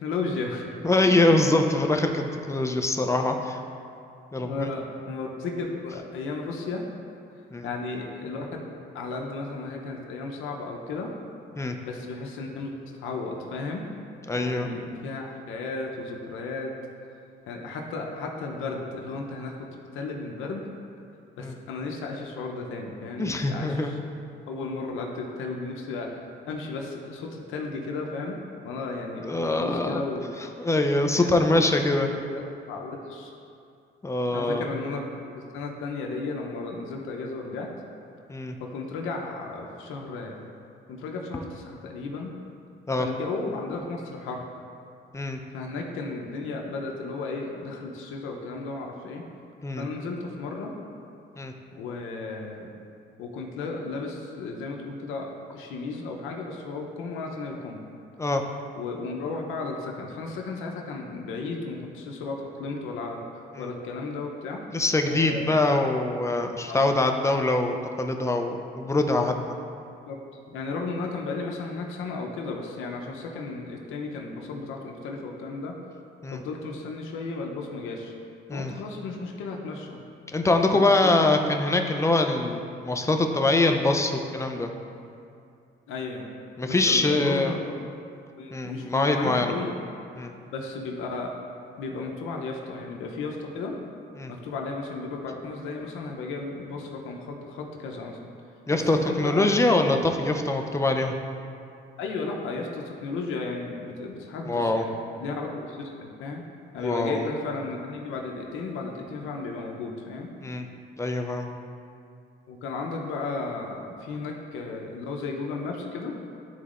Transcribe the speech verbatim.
تكنولوجيا. أيوه بالضبط، في الآخر كانت تكنولوجيا الصراحة. يا ربي. آه، أنا بافتكر أيام روسيا، إمم. يعني الواحد على قد مثلًا ما هي كانت أيام صعبة أو كده، إمم. بس باحس إن هي مش بتتعوّض، فاهم؟ أيوه. يعني فيها حكايات وذكريات، يعني حتى حتى البرد، اللي هو أنت هناك كنت بتتلج من البرد، إمم. بس أنا نفسي أعيش الشعور ده تاني، فاهم؟ نفسي أعيش أول مرة لعبت بالتلج، نفسي أمشي بس صوت التلج كده، فاهم؟ وأنا يعني خلاص كده آه. و أيوه، صوت والتلج قرمشة بينزل كده. لسه ما اتعودتش. أنا فاكر إن آه. أنا في السنة التانية ليا لما نزلت أجازة ورجعت، إمم. فكنت راجع في شهر كنت راجع في شهر تسعة تقريبا. آه. فالجو عندنا في مصر حر، إمم. فهناك كان الدنيا بدأت اللي هو إيه دخلت الشتاء والكلام ده ومعرفش إيه. إمم. فأنا نزلت في مرة إمم. و... وكنت لا- لابس زي ما تقول كده شيميس أو حاجة، بس هو كم وأنا زي الكم آه. و- ومروح بقى على السكن. فأنا السكن ساعتها كان بعيد ومكنتش لسه بقى اتأقلمت ولا ولا إمم. الكلام ده وبتاع. لسه جديد بقى ومش متعوّد على الدولة وتقاليدها وبرودها حتى. بالظبط، يعني رغم ان انا كان بقالي مثلا هناك سنه او كده، بس يعني عشان السكن التاني كان الباصات بتاعته مختلفه والكلام ده، إمم. ففضلت مستني شويه ما الباص ما جاش. إمم. فقلت خلاص مش مشكله هتمشى. أنتم عندكم وصلت بقى الشغل. كان هناك اللي هو المواصلات الطبيعية، الباص والكلام ده، ايوه، ما بس فيش. ال- الباص ده إمم، مش مواعيد بمواعيد معيّنة. قوي، إمم. بس بيبقى بيبقى مكتوب على اليافطه، يعني بيبقى في يافطه كده إمم. مكتوب عليها مثلا بيقول لك بعد خمس دقايق مثلا هيبقى جاي الباص رقم خط خط كذا مثلا. يافطة بس غير بقى تكنولوجيا والّا طف يافطة مكتوب عليها؟ ايوه، لا يافطه تكنولوجيا، يعني بت- بتتحدث، واو! يعني ليها علاقه بالسيستم، فاهم؟ يعني بيبقى واو! جايب لك فعلا ان هيجي بعد دقيقتين، بعد دقيقتين فعلا بيبقى موجود، فاهم؟ إمم. أيوه فاهمك. وكان عندك بقى في هناك آه، اللي هو زي جوجل مابس كده.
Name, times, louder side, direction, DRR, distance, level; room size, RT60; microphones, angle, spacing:
voice 1, 0.0-0.6 1.0-1.1 4.4-6.8 7.6-8.6 8.9-11.1 11.8-12.7 13.0-13.9 14.3-16.7 17.5-19.6 19.9-20.6 21.4-24.0 24.5-28.4 28.6-30.3 31.2-31.4 32.3-33.3 34.3-35.0 35.5-37.7 38.6-40.4 40.9-42.3 43.0-44.4 45.5-49.2 49.8-50.7 51.7-52.7 53.2-57.8 58.7-63.2 63.6-64.6 65.0-65.8 66.7-66.9 69.8-70.2 70.5-75.8 76.3-78.1 78.5-80.0 80.7-81.2 85.9-86.3 86.6-87.8 88.4-89.7 90.5-91.3 91.8-93.7 94.3-98.2 98.7-99.5 102.0-106.4 106.7-110.3 112.5-116.1, left 3 dB, 90° left, 0 dB, 0.7 m, -34 dB
voice 2, 0.8-3.6 4.3-4.6 7.5-7.7 11.6-11.8 14.3-14.7 21.4-21.5 23.2-24.0 29.2-30.0 30.6-32.1 34.0-34.6 38.3-38.6 42.9-43.1 45.1-45.4 49.6-49.9 51.4-51.5 58.2-58.4 63.6-63.7 64.7-69.3 76.2-76.4 78.5-78.7 80.3-84.7 86.6-87.6 88.5-89.5 90.2-90.3 94.2-94.3 98.7-101.1 104.4-104.8 106.8-107.3 110.4-110.7 111.0-111.6, left 2 dB, 15° left, 4 dB, 0.5 m, -24 dB
11.0 x 4.0 x 2.5 m, 2.5 s
cardioid pair, 90°, 20 cm